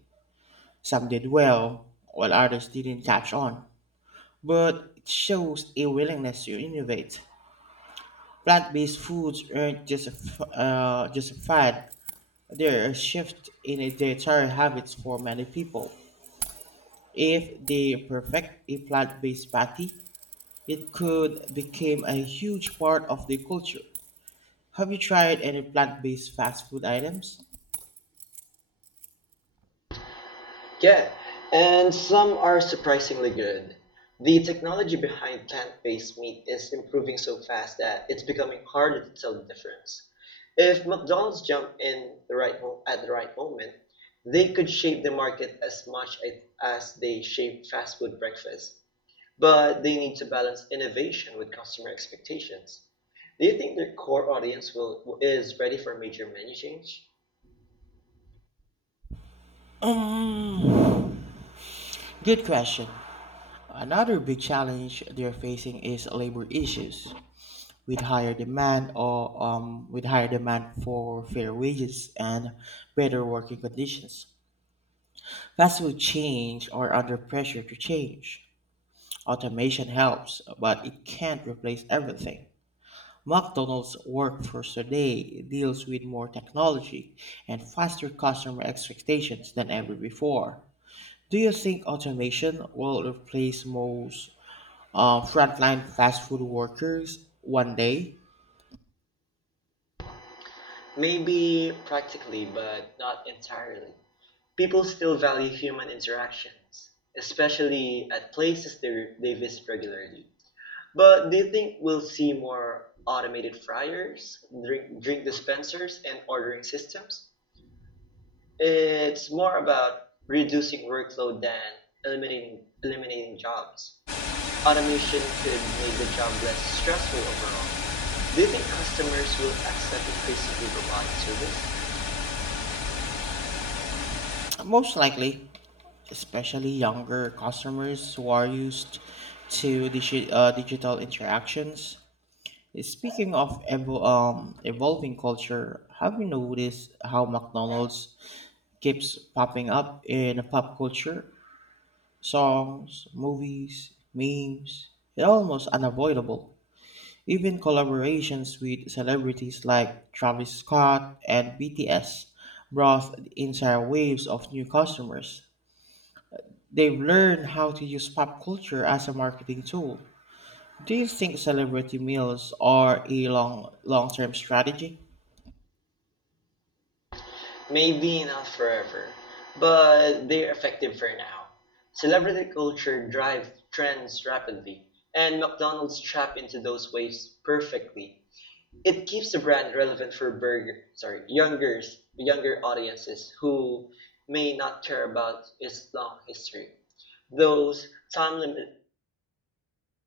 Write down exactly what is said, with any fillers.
Some did well, while others didn't catch on. But it shows a willingness to innovate. Plant-based foods aren't just a, f- uh, just a fad; they're a shift in dietary habits for many people. If they perfect a plant-based patty, it could become a huge part of the culture. Have you tried any plant-based fast food items? Yeah, and some are surprisingly good. The technology behind plant-based meat is improving so fast that it's becoming harder to tell the difference. If McDonald's jump in the right mo- at the right moment, they could shape the market as much a- as they shape fast food breakfast. But they need to balance innovation with customer expectations. Do you think their core audience will is ready for major menu change? Um, Good question. Another big challenge they're facing is labor issues. With higher demand or um, with higher demand for fair wages and better working conditions. Fast food chains are under pressure to change. Automation helps, but it can't replace everything. McDonald's workforce today deals with more technology and faster customer expectations than ever before. Do you think automation will replace most uh, frontline fast food workers one day? Maybe practically, but not entirely. People still value human interactions, especially at places they, they visit regularly. But do you think we'll see more automated fryers, drink, drink dispensers, and ordering systems? It's more about reducing workload than eliminating, eliminating jobs. Automation could make the job less stressful overall. Do you think customers will accept increasingly robotic service? Most likely, especially younger customers who are used to digi- uh, digital interactions. Speaking of evo- um, evolving culture, have you noticed how McDonald's keeps popping up in pop culture? Songs, movies, memes, it's almost unavoidable. Even collaborations with celebrities like Travis Scott and B T S brought entire waves of new customers. They've learned how to use pop culture as a marketing tool. Do you think celebrity meals are a long long term strategy? Maybe not forever, but they're effective for now. Celebrity culture drives trends rapidly, and McDonald's tap into those waves perfectly. It keeps the brand relevant for burger, sorry, younger younger audiences who may not care about its long history. Those time limit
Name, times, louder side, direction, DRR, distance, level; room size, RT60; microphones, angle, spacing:
voice 1, 0.6-1.8 2.1-3.6 4.1-4.7 5.1-7.2 7.7-11.8 12.5-13.3 13.6-16.0 17.1-18.4 18.7-19.9 20.7-23.8 24.7-27.4 59.8-74.2 75.2-78.4 79.3-80.8 81.1-82.4 82.8-90.5 90.9-97.2 97.4-98.1 134.1-135.4 136.1-142.0 142.4-148.5 148.8-151.6 152.2-153.9 154.1-154.9 155.2-156.4 156.8-159.9 160.1-165.4 166.3-166.4 166.7-170.0 170.3-174.9, right 1 dB, 15° right, 4 dB, 1.1 m, -27 dB
Keys jangling, 10.1-10.4 10.8-11.1 11.3-12.9 13.7-14.1 14.9-15.9 16.2-17.0 17.7-17.9 18.3-18.4 18.7-24.3 25.2-25.5 26.3-29.3 29.6-29.7, right 9 dB, 50° right, 4.4 m, -43 dB
voice 2, 29.9-33.7 34.2-43.7 44.2-48.7 49.4-52.8 53.2-57.0 100.0-103.9 104.6-106.9 107.1-110.2 110.6-112.8 113.1-117.2 118.6-119.9 120.3-121.8 122.0-123.9 124.6-127.7 128.0-131.7 177.1-181.5 181.9-183.5 183.7-184.8 185.1-188.1 188.4-196.7 197.0-198.7, right 1 dB, 10° left, 3 dB, 2.4 m, -26 dB
sound 1, 124.1-134.5, left 4 dB, 60° left, 2.0 m, -30 dB
23.5 x 14.5 x 3.1 m, 0.37 s
wide cardioid pair, 150°, 48 cm